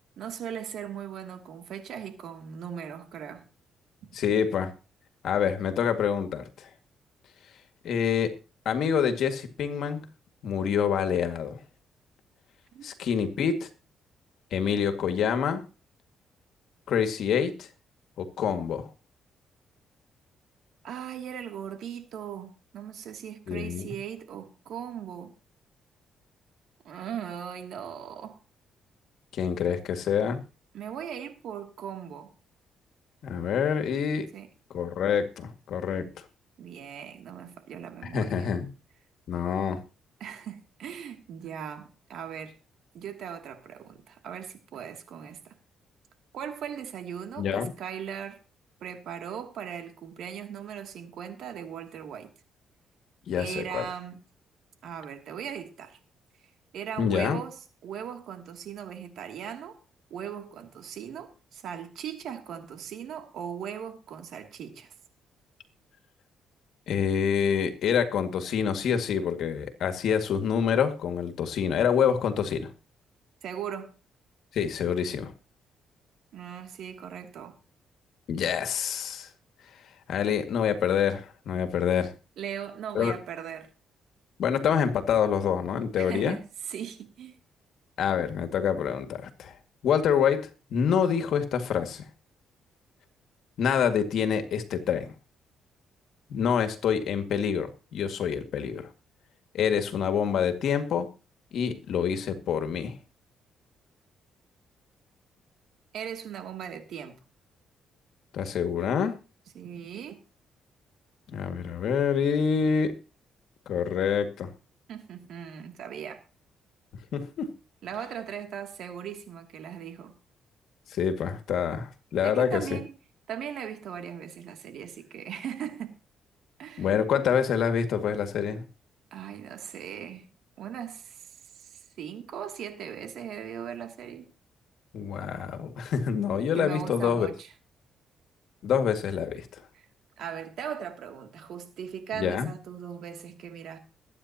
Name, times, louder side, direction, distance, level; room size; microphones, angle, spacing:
voice 1, 0.2-3.4 12.7-12.9 20.8-25.3 26.8-28.4 30.7-32.3 34.3-34.5 35.9-36.1 36.6-38.5 40.2-42.6 42.9-45.6 46.3-48.4 48.8-52.3 53.4-54.2 54.8-56.0 56.7-59.8 60.1-64.9 73.4-73.9 76.3-77.6 82.4-83.7 86.0-87.4 105.9-107.2 109.5-110.2 114.9-116.2 117.8-120.1 122.2-122.9 123.3-126.0 126.6-126.9 129.1-130.3 130.6-131.3 131.5-134.3 136.6-137.5 139.7-139.9 140.2-143.8, right 8 dB, 75° right, 2.6 m, -39 dB
voice 2, 4.1-4.7 5.2-6.7 7.8-8.4 8.7-10.0 10.4-11.6 12.8-13.7 14.5-15.6 16.9-17.7 18.2-18.9 23.5-23.9 29.3-30.4 33.2-34.3 34.7-36.1 38.1-38.7 39.3-39.8 47.4-47.7 53.3-53.8 57.0-57.4 66.9-72.7 74.5-75.3 78.3-79.3 80.1-82.1 82.9-83.1 84.4-86.4 88.0-89.5 89.8-92.1 93.6-95.1 96.3-98.9 99.5-101.1 101.5-103.0 108.3-109.2 111.3-113.0 113.7-114.5 117.1-117.5 120.9-122.8 126.8-128.6 134.9-137.3 138.6-139.6 142.1-142.5, left 7 dB, 70° left, 2.1 m, -26 dB
22.0 x 9.5 x 2.9 m
cardioid pair, 90°, 0 cm